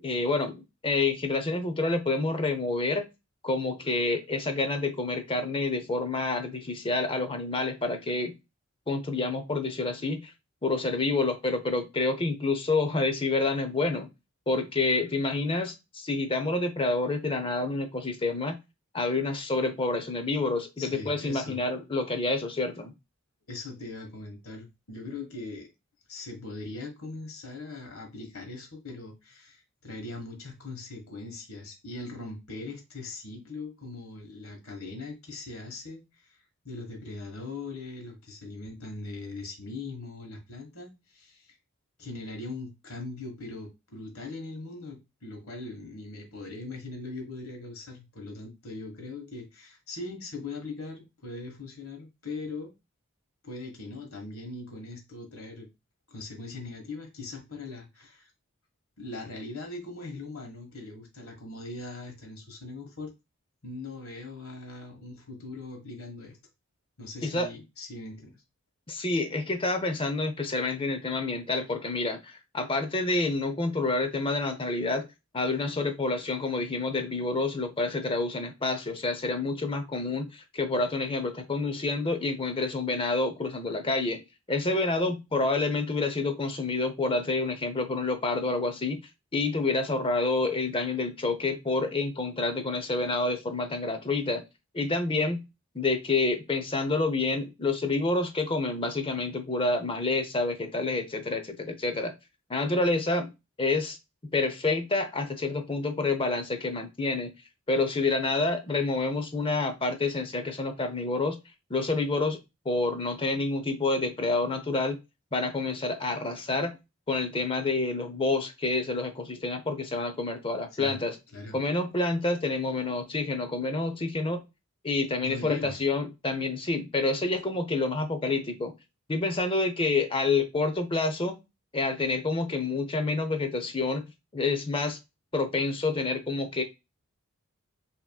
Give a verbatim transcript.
Eh, bueno, en generaciones futuras le podemos remover como que esas ganas de comer carne de forma artificial a los animales para que construyamos, por decirlo así, puros herbívoros, pero, pero creo que incluso, a decir verdad, no es bueno, porque te imaginas, si quitamos los depredadores de la nada en un ecosistema, habría una sobrepoblación de herbívoros, y tú te Sí, puedes eso, imaginar lo que haría eso, ¿cierto? eso te iba a comentar. Yo creo que se podría comenzar a aplicar eso, pero traería muchas consecuencias. Y el romper este ciclo, como la cadena que se hace de los depredadores, los que se alimentan de, de sí mismos, las plantas, generaría un cambio pero brutal en el mundo, lo cual ni me podría imaginar lo que podría causar. Por lo tanto, yo creo que sí, se puede aplicar, puede funcionar, pero puede que no también y con esto traer consecuencias negativas quizás para la, la realidad de cómo es el humano, que le gusta la comodidad, estar en su zona de confort. No veo a un futuro aplicando esto. No sé Quizá si, si me entiendes. Sí, es que estaba pensando especialmente en el tema ambiental, porque mira, aparte de no controlar el tema de la natalidad, habría una sobrepoblación, como dijimos, de herbívoros, lo cual se traduce en espacio. O sea, sería mucho más común que, por darte un ejemplo, estés conduciendo y encuentres un venado cruzando la calle. Ese venado probablemente hubiera sido consumido, por darte un ejemplo, por un leopardo o algo así, y te hubieras ahorrado el daño del choque por encontrarte con ese venado de forma tan gratuita. Y también de que pensándolo bien, los herbívoros que comen básicamente pura maleza, vegetales, etcétera, etcétera, etcétera. La naturaleza es perfecta hasta cierto punto por el balance que mantiene, pero si de la nada removemos una parte esencial que son los carnívoros, los herbívoros, por no tener ningún tipo de depredador natural, van a comenzar a arrasar con el tema de los bosques, de los ecosistemas, porque se van a comer todas las Sí, plantas. Con claro. menos plantas tenemos menos oxígeno, con menos oxígeno y también Llueve. deforestación, también sí, pero eso ya es como que lo más apocalíptico. Estoy pensando de que al corto plazo, eh, al tener como que mucha menos vegetación, es más propenso tener como que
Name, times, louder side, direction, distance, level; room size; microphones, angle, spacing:
voice 1, 0.0-3.1 3.4-8.3 8.9-10.3 10.6-14.1 14.5-18.6 18.9-22.9 67.2-67.5 68.9-75.1 75.3-84.2 84.5-89.0 89.3-94.4 94.7-95.4 95.7-102.1 102.5-103.3 103.6-104.0 104.3-107.3 107.7-111.4 111.7-112.4 112.6-115.0 115.3-116.7 117.1-121.2 121.5-124.4 124.8-128.7 129.1-131.4 131.7-134.1 134.3-135.0 135.3-136.6, left 3 dB, 25° left, 0.6 m, -28 dB
voice 2, 20.8-21.6 23.5-25.7 26.1-36.4 36.6-41.5 42.0-52.7 53.4-55.7 56.1-58.3 59.0-63.1 63.6-66.4 67.0-68.4 120.7-121.0 121.3-121.6 125.2-125.8, left 3 dB, 80° left, 1.4 m, -40 dB
5.8 x 2.9 x 2.3 m
head